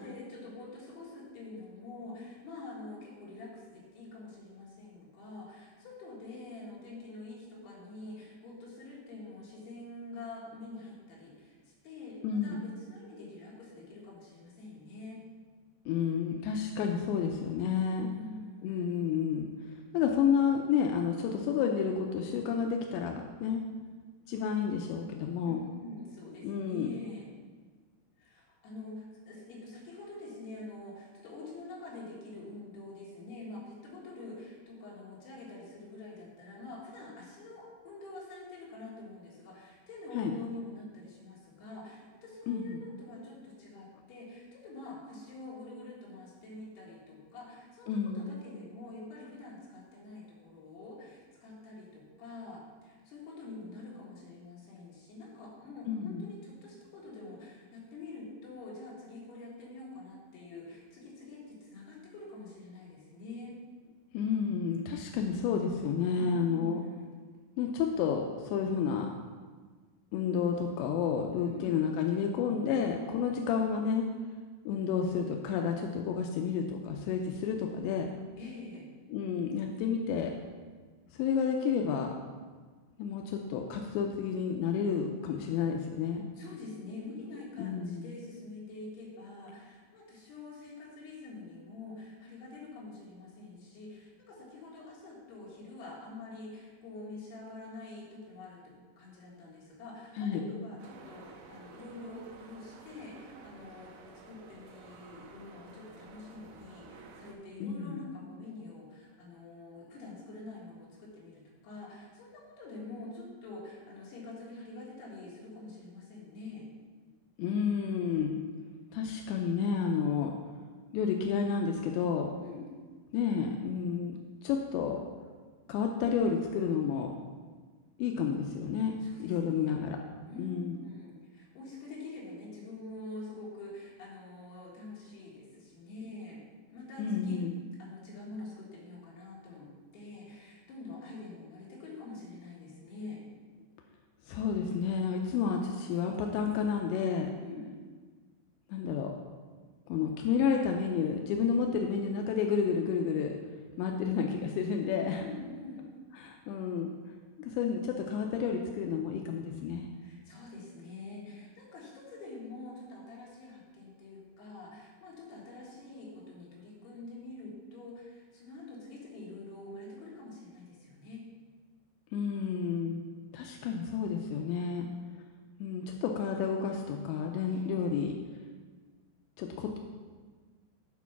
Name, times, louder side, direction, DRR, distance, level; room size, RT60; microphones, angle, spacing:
voice 1, 0.0-11.6 11.8-15.2 18.1-18.9 25.5-27.3 28.2-63.6 66.2-67.1 71.4-71.9 78.4-78.9 86.4-103.9 104.3-116.7 122.4-122.9 129.0-129.8 130.3-136.4 136.7-137.4 137.8-143.2 147.3-147.7 155.2-155.9 160.0-171.2 177.5-178.0, left 2 dB, 65° left, -5 dB, 3.5 m, -46 dB
voice 2, 12.2-12.6 15.9-18.1 18.6-23.6 24.3-25.6 26.4-27.0 40.1-40.3 42.5-42.8 47.9-48.2 55.9-56.3 64.1-66.8 67.6-69.1 70.1-74.1 74.7-78.1 79.1-80.3 81.1-82.1 83.0-86.3 87.6-88.1 100.2-100.4 107.6-108.0 117.4-118.4 118.9-120.3 120.9-122.3 123.1-124.2 124.4-125.0 125.7-127.2 128.0-130.0 130.4-130.8 137.0-137.6 144.3-147.3 148.7-149.1 149.9-153.4 153.8-155.2 156.2-156.9 157.4-159.9 172.1-173.0 173.3-174.9 175.6-178.2 179.4-179.8, left 6 dB, 85° left, 2 dB, 2.6 m, -30 dB
sound 1, 100.8-107.3, right 4 dB, 85° right, 2.9 m, -52 dB
8.3 x 4.6 x 5.8 m, 1.5 s
omnidirectional pair, 5.5 m